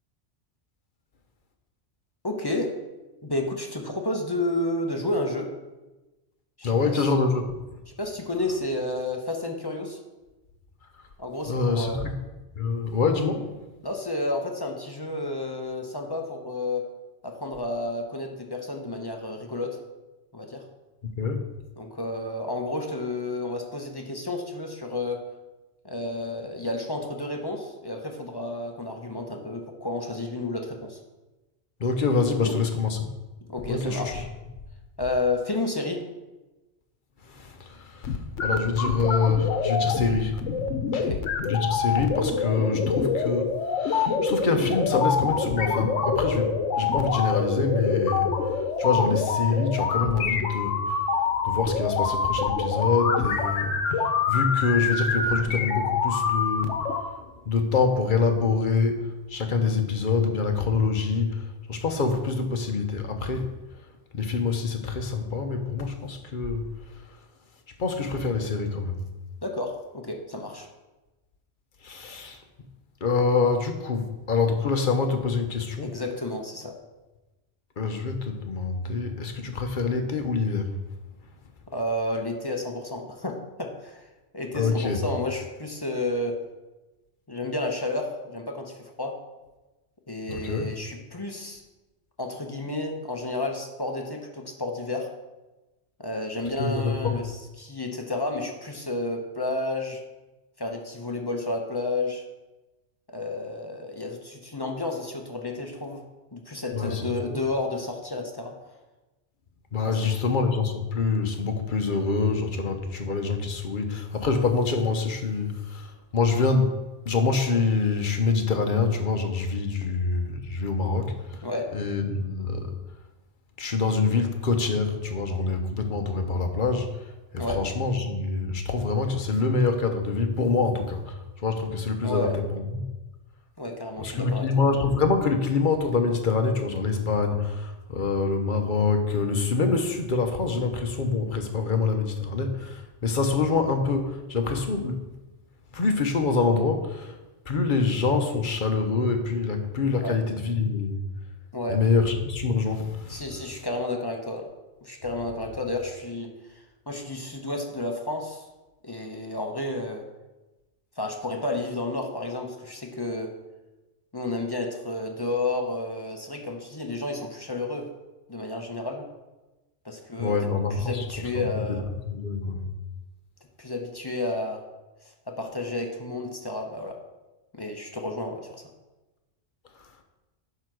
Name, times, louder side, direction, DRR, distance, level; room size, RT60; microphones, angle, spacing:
voice 1, 2.2-2.7 3.2-5.5 6.6-7.4 8.0-10.0 11.2-12.1 13.8-16.9 17.2-19.8 20.3-20.6 21.8-25.2 25.8-31.0 32.4-32.6 33.5-34.3 35.0-36.0 40.9-41.2 69.4-70.7 75.8-76.8 81.7-84.0 84.3-86.4 87.3-89.2 90.1-91.6 92.2-95.1 96.0-100.0 100.6-102.2 103.1-106.0 106.3-108.5 109.8-110.2 121.4-121.7 127.4-127.6 132.0-132.4 133.6-134.5 149.9-150.2 151.5-151.8 153.1-154.5 154.8-156.6 156.9-158.4 158.8-160.1 161.0-163.3 164.1-167.9 168.3-169.1 169.8-170.4 170.7-171.8 173.6-174.6 175.3-177.0 177.5-178.7, left 2 dB, 25° left, 2 dB, 0.7 m, -31 dB
voice 2, 6.6-7.5 11.5-12.2 12.5-13.6 21.2-21.4 31.8-33.1 33.7-34.1 37.3-40.4 40.9-41.1 41.5-51.0 51.4-56.7 57.0-57.1 57.5-63.5 64.1-66.7 67.8-69.0 71.8-72.4 73.0-76.0 77.8-80.7 84.5-85.0 90.3-90.8 96.6-97.2 106.7-107.4 109.7-116.8 117.1-121.4 121.7-122.7 123.6-126.9 127.3-132.8 134.0-145.0 145.7-147.2 147.5-151.0 151.7-153.2 170.2-171.0 171.3-171.8 172.1-172.6, left 4 dB, 45° left, 5 dB, 0.9 m, -26 dB
sound 1, 38.0-57.0, left 5 dB, 85° left, 1.1 m, -26 dB
9.4 x 3.9 x 6.0 m, 1.1 s
omnidirectional pair, 1.2 m